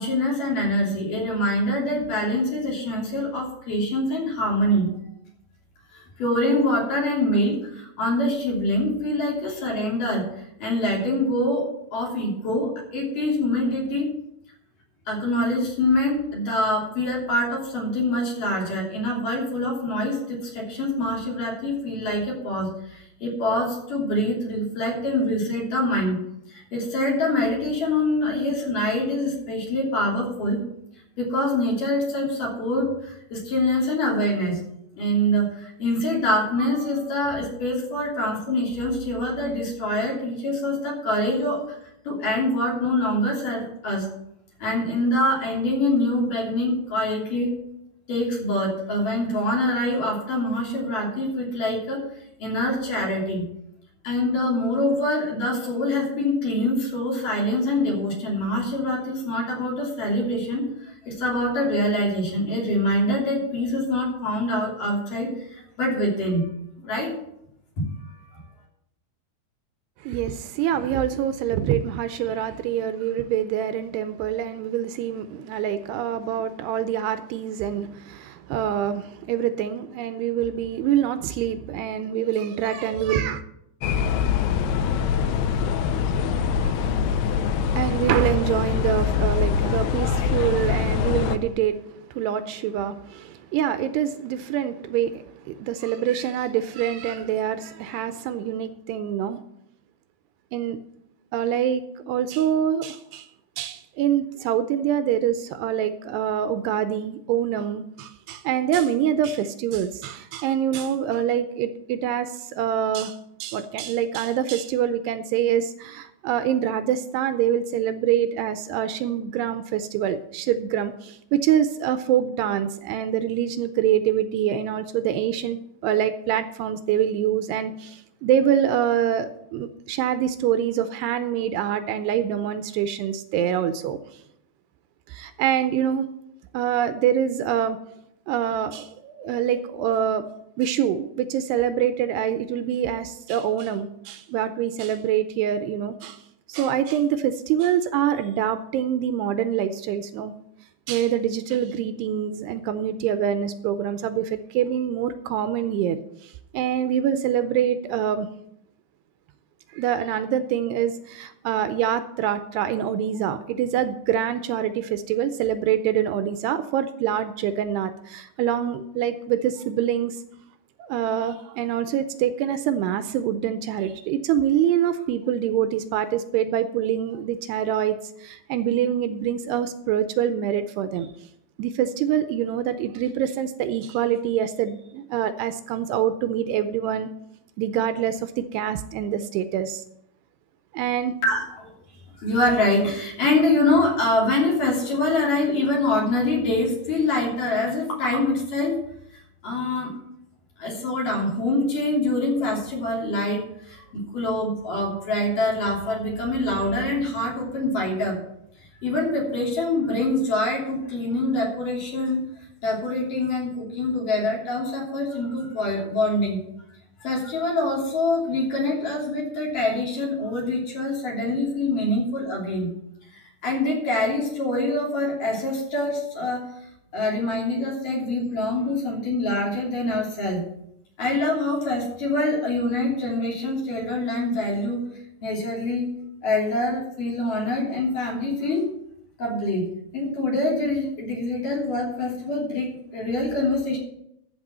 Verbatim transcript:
consciousness and energy, a reminder that balance is essential of creation and harmony. Pouring water and milk on the shivling feel like a surrender and letting go of ego. It is humility, acknowledgement that we are part of something much larger. In a world full of noise, distractions, Mahashivratri feel like a pause. A pause to breathe, reflect, and reset the mind. It said the meditation on his night is especially powerful because nature itself supports stillness and awareness. And uh, inside darkness is the space for transformation. Shiva the destroyer teaches us the courage of, to end what no longer serves us. And in the ending, a new beginning quietly takes birth. Uh, when dawn arrives after Mahashivratri, it like a inner charity. And uh, moreover, the soul has been cleansed through silence and devotion. Mahashivratri is not about a celebration, it's about a realization, a reminder that peace is not found out outside but within. Right? Yes, yeah, we also celebrate Mahashivaratri here. We will be there in temple and we will see mm, uh, like uh, about all the aartis and uh, everything. And we will be, we will not sleep and we will interact and we will and we will enjoy the uh, like the peaceful and we will meditate to Lord Shiva. Yeah, it is different way. The celebration are different and they are has some unique thing, no? In uh, like also in South India there is uh, like uh, Ugadi, Onam, and there are many other festivals. And you know, uh, like it it has uh, what can like another festival we can say is uh, in Rajasthan they will celebrate as a Shimgram festival, Shirgram, which is a folk dance and the regional creativity and also the ancient uh, like platforms they will use and they will uh, m- share the stories of handmade art and live demonstrations there also. And you know uh, there is uh, uh, uh, like uh, Vishu, which is celebrated as it will be as the Onam what we celebrate here, you know. So I think the festivals are adapting the modern lifestyles, no, where the digital greetings and community awareness programs are becoming more common here. And we will celebrate um, the another thing is uh, Yatratra in Odisha. It is a grand charity festival celebrated in Odisha for Lord Jagannath, along like with his siblings. Uh, and also, it's taken as a massive wooden chariot. It's a million of people devotees participate by pulling the chariots and believing it brings a spiritual merit for them. The festival, you know, that it represents the equality as the uh, as comes out to meet everyone regardless of the caste and the status. And You are right. And you know, uh, when a festival arrives, even ordinary days feel lighter as if time itself um, slow down. Home change during festival, light glow uh, brighter, laughter becoming louder, and heart open wider. Even preparation brings joy to cleaning, decoration, decorating, and cooking together turns efforts into bo- bonding. Festival also reconnect us with the tradition, old rituals suddenly feel meaningful again. And they carry stories of our ancestors, uh, uh, reminding us that we belong to something larger than ourselves. I love how festival unite generations, children learn value naturally, elder feel honored, and family feel complete. In today's dig- digital world, festival bring real conversation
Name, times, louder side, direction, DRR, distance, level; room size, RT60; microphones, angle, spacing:
voice 1, 0.0-4.9 5.9-10.3 10.6-14.1 15.1-26.2 26.5-30.6 31.2-34.6 35.0-41.8 42.0-44.1 44.6-47.6 48.1-52.0 52.4-53.5 54.0-66.5 66.8-67.1 67.8-67.9 191.2-191.7 192.2-198.8 199.4-200.0 200.6-208.2 208.8-212.2 212.6-216.4 217.0-222.7 223.1-226.5 226.9-230.5 231.0-234.9 235.2-235.9 236.2-238.7 239.2-243.8, left 1 dB, 50° left, -2 dB, 4.5 m, -25 dB
voice 2, 70.0-83.4 86.5-86.8 87.7-99.4 100.5-100.8 101.3-103.3 103.6-134.0 135.1-136.1 136.5-137.8 138.3-140.3 140.6-146.2 146.5-150.3 150.9-158.3 159.7-170.2 170.8-181.1 181.6-187.1 187.6-189.8 190.7-191.1, right 10 dB, 80° right, 11 dB, 2.6 m, -25 dB
sound 1, 83.8-91.4, left 7 dB, 75° left, 2.7 m, -23 dB
13.5 x 5.5 x 7.4 m, 0.77 s
omnidirectional pair, 4.9 m